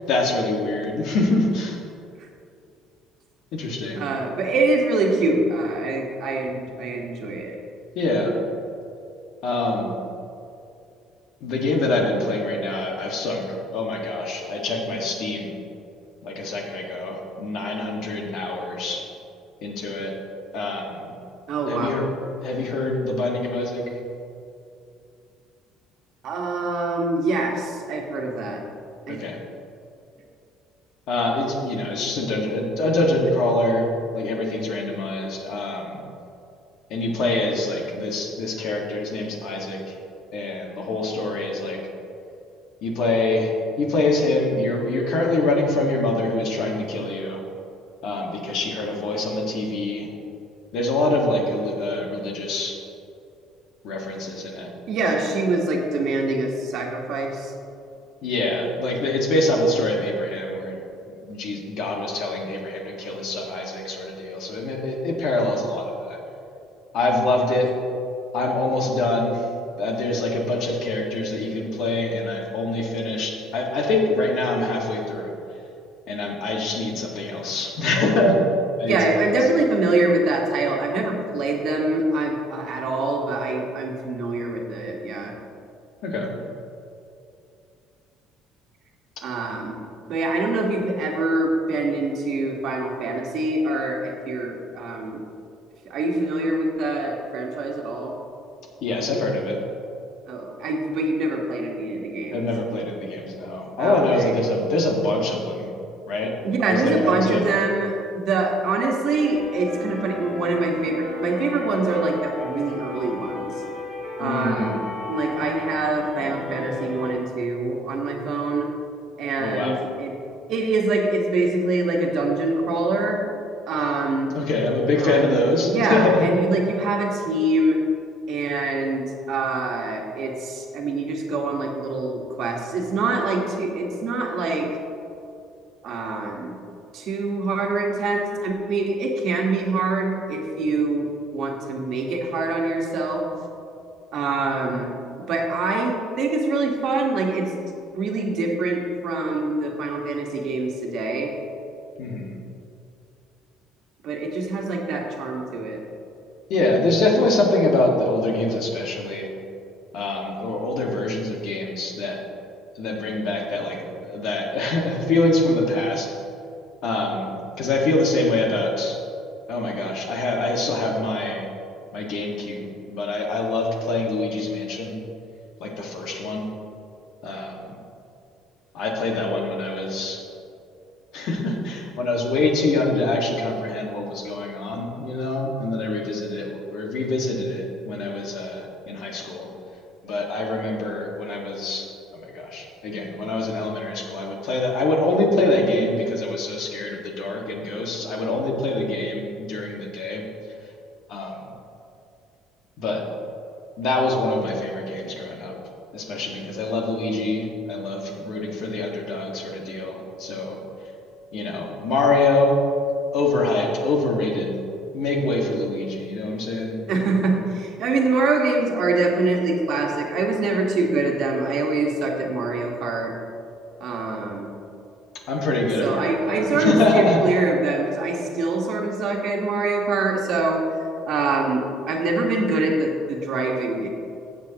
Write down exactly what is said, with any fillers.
That's really weird. Interesting. Uh, but it is really cute. Uh, I, I I enjoy it. Yeah. Um, the game that I've been playing right now, I've sunk. Oh my gosh! I checked my Steam like a second ago. nine hundred hours into it. Um, oh have wow! You heard, have you heard The Binding of Isaac? Um. Yes, I've heard of that. Okay. Uh, it's you know it's just a dungeon, a dungeon crawler. Like everything's randomized, um, and you play as like this this character. His name's Isaac, and the whole story is like you play you play as him. You're you're currently running from your mother who is trying to kill you um, because she heard a voice on the T V. There's a lot of like uh, religious references in it. Yeah, she was like demanding a sacrifice. Yeah, like it's based on the story of Abraham. Jesus, God was telling Abraham to kill his son Isaac, sort of deal. So it, it, it parallels a lot of that. I've loved it. I'm almost done. There's like a bunch of characters that you can play, and I've only finished. I, I think right now I'm halfway through, and I'm, I just need something else. Yeah, I'm definitely familiar with that title. I've never played them I'm, uh, at all, but I, I'm familiar with it. Yeah. Okay. Um. But yeah, I don't know if you've ever been into Final Fantasy, or if you're, um, are you familiar with that franchise at all? Yes, I've heard of it. Oh, I, but you've never played any of the games? I've never played any of the games, no. All I know is that there's a, there's a bunch of them, right? Yeah, there's, there's a bunch of them. The, honestly, it's kind of funny, one of my favorite, my favorite ones are like the really early ones. Um, mm-hmm. Like I have Final Fantasy one and two on my phone. And wow. it, it is like, it's basically like a dungeon crawler. Um, okay, I'm a big fan of those. Yeah, and you, like you have a team, and uh, it's, I mean, you just go on like little quests. It's not like too, it's not like um, too hard or intense. I mean, it can be hard if you want to make it hard on yourself. Um, but I think it's really fun. Like it's really different from the Final Fantasy games today. Mm-hmm. But it just has like that charm to it. Yeah, there's definitely something about the older games especially, um, or older versions of games that that bring back that like that feelings from the past. Because um, I feel the same way about, oh my gosh, I have I still have my my GameCube, but I, I loved playing Luigi's Mansion, like the first one. Um, I played that one when I was when I was way too young to actually comprehend what was going on, you know. And then I revisited it, or revisited it when I was uh, in high school. But I remember when I was, oh my gosh, again, when I was in elementary school, I would play that. I would only play that game because I was so scared of the dark and ghosts. I would only play the game during the day. Um, but that was one of my favorite games growing up, especially because I love Luigi. I love rooting for the underdog sort of deal. So, you know, Mario, overhyped, overrated. Make way for Luigi, you know what I'm saying? I mean, the Mario games are definitely classic. I was never too good at them. I always sucked at Mario Kart. Um, I'm pretty good so at it. So I, I sort of steer clear of them because I still sort of suck at Mario Kart. So um, I've never been good at the, the driving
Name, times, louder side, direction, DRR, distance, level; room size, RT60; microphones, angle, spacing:
voice 1, 0.1-1.8 3.5-4.0 8.0-8.4 9.4-10.0 11.4-15.5 16.2-19.0 19.6-20.1 20.5-21.1 21.7-22.0 22.4-23.8 29.1-29.4 31.1-36.0 36.9-40.0 40.3-41.8 42.8-43.5 43.8-47.4 48.0-50.1 50.7-52.7 53.8-54.7 58.2-60.8 61.3-66.2 66.9-67.7 68.3-69.5 69.8-75.3 76.1-78.4 78.8-79.0 86.0-86.4 98.8-99.6 102.3-105.7 106.1-106.3 106.7-107.4 114.2-114.8 119.4-119.8 124.3-126.3 152.0-152.4 156.5-159.3 159.9-162.2 162.8-166.1 166.8-169.0 169.5-171.5 171.9-175.0 175.6-176.5 177.2-177.7 178.7-180.2 181.1-189.5 190.0-191.9 192.1-200.2 201.1-201.3 202.8-203.0 203.8-205.6 205.9-210.6 211.3-212.6 213.1-214.6 214.9-216.8 225.3-227.2, left 2 dB, 65° left, 0 dB, 1.7 m, -24 dB
voice 2, 3.9-7.6 21.5-22.0 26.2-28.6 29.1-29.2 54.9-57.5 67.5-67.6 78.8-85.3 89.2-95.2 95.8-98.1 100.3-102.4 103.8-104.3 106.4-113.6 114.2-118.7 119.2-120.1 120.5-123.2 123.7-124.5 125.0-125.4 125.6-127.8 128.3-134.8 135.8-136.6 136.9-143.4 144.1-145.0 145.3-147.5 147.9-151.3 154.0-155.8 216.9-223.1 223.8-224.5 225.8-230.8 231.1-233.9, right 2 dB, 60° right, 1 dB, 1.4 m, -24 dB
sound 1, 109.2-117.1, left 2 dB, 35° left, 2.3 m, -35 dB
15.0 x 7.5 x 3.0 m, 2.6 s
cardioid pair, 140°, 0 cm